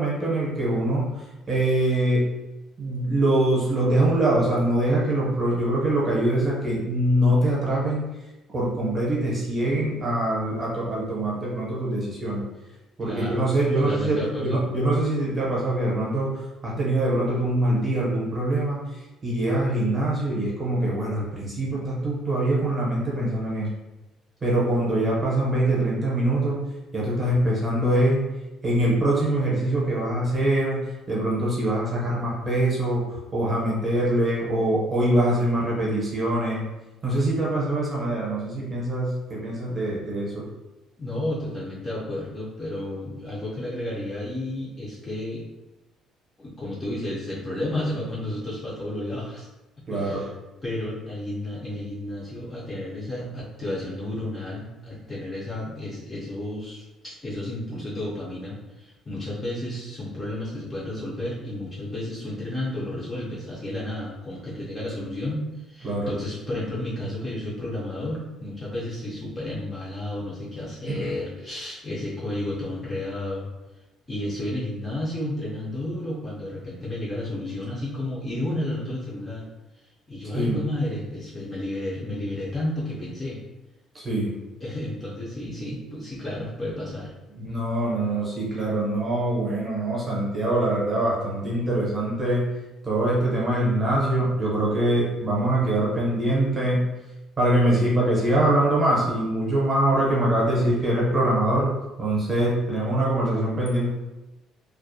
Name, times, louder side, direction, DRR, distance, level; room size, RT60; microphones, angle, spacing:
voice 1, 0.0-2.3 2.8-8.0 8.5-12.4 13.0-23.8 24.4-26.6 26.9-28.2 28.6-36.6 37.0-40.5 49.9-50.3 65.0-65.1 65.8-66.1 70.9-71.1 80.3-80.6 83.9-84.4 87.3-92.4 92.8-96.8 97.4-101.7 102.0-103.9, right 1 dB, 25° right, -6 dB, 0.7 m, -24 dB
voice 2, 13.0-13.5 13.7-14.6 41.0-45.5 46.4-49.5 49.9-50.3 50.6-73.5 74.1-79.4 80.1-83.4 84.6-87.1, left 1 dB, 15° left, -7 dB, 0.5 m, -32 dB
2.3 x 2.1 x 2.6 m, 1.0 s
cardioid pair, 160°, 0 cm